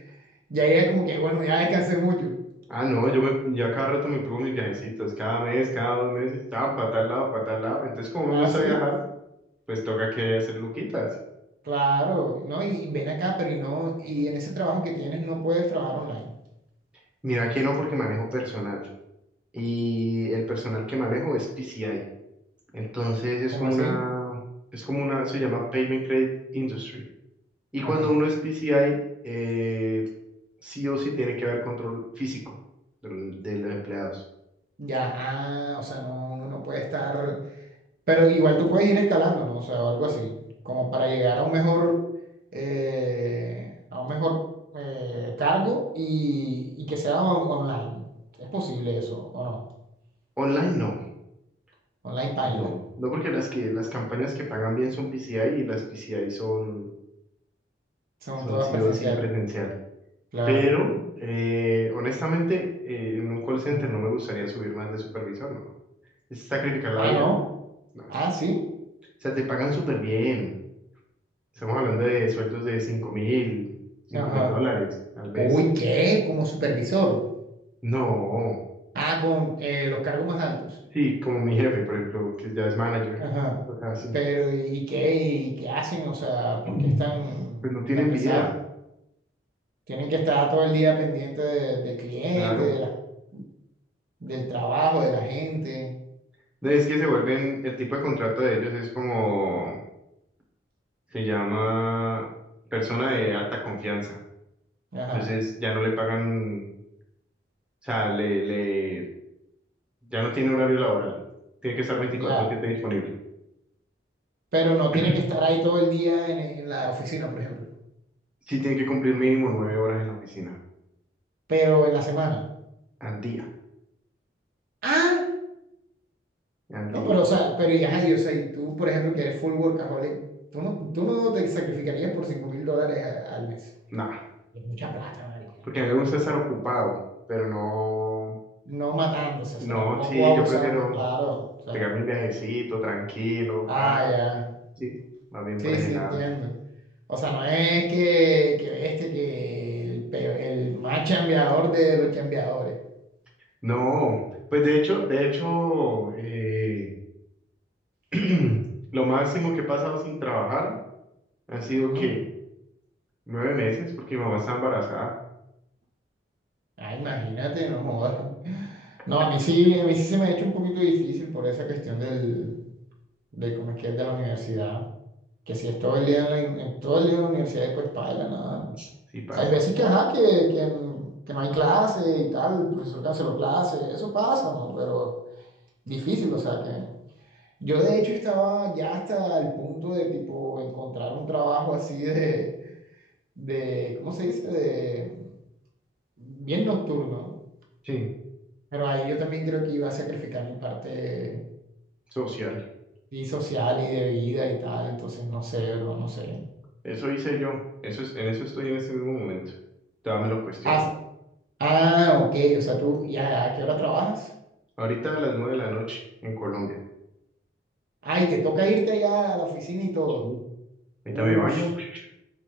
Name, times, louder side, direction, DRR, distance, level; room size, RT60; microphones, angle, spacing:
voice 1, 0.5-2.3 8.3-8.8 11.6-16.3 23.5-24.0 27.8-28.1 34.8-37.4 38.1-40.3 40.6-42.0 42.5-44.4 44.7-48.0 48.4-49.6 52.0-52.7 58.2-59.2 60.3-60.6 63.6-63.8 67.0-67.4 68.1-68.7 74.1-74.6 75.4-77.2 78.9-80.8 83.2-83.6 84.1-87.6 88.0-88.5 89.9-92.9 93.3-93.4 94.2-95.9 104.9-105.3 112.1-112.4 114.5-117.6 121.5-122.4 124.8-125.3 126.9-130.2 130.5-133.6 134.6-135.5 138.7-141.9 143.7-144.4 145.6-146.5 147.1-152.8 161.7-162.1 166.8-172.7 173.3-174.8 175.5-178.8 179.3-185.1 185.9-186.9 187.6-192.7 193.4-195.2 196.2-197.3 198.7-201.4 203.1-206.4 210.6-210.9 211.6-214.3 218.0-220.2 221.1-221.6, right 1 dB, 55° right, -1 dB, 0.6 m, -25 dB
voice 2, 2.7-8.9 9.7-11.1 17.2-18.8 19.5-22.0 22.7-24.4 24.7-26.3 26.5-27.0 27.7-28.9 29.2-30.0 30.6-32.4 33.0-34.2 50.4-51.0 52.4-56.9 58.4-59.7 60.5-65.6 66.3-67.3 67.9-68.1 69.2-70.5 71.6-73.7 74.1-74.9 75.2-75.5 77.8-78.6 80.9-83.2 83.8-84.1 86.6-87.0 87.6-88.5 92.3-92.7 96.6-99.8 101.1-102.2 102.7-104.2 105.1-106.6 107.8-109.0 110.1-111.1 111.6-112.3 112.6-113.1 114.9-115.2 118.5-120.5 123.0-123.5 126.7-127.1 133.9-134.2 135.7-137.0 137.3-138.3 139.6-141.0 141.7-144.1 144.8-144.9 145.3-146.1 153.6-154.2 154.5-156.9 158.1-158.6 158.9-160.7 161.5-162.2 163.3-165.1 178.8-178.9 179.3-179.4 197.8-198.1 202.1-202.6 206.8-207.6 207.8-209.4 210.0-210.8 214.8-216.8 220.2-220.4 221.1-222.1, equal, 5° right, -4 dB, 0.8 m, -26 dB
4.5 x 2.5 x 3.0 m, 0.84 s
head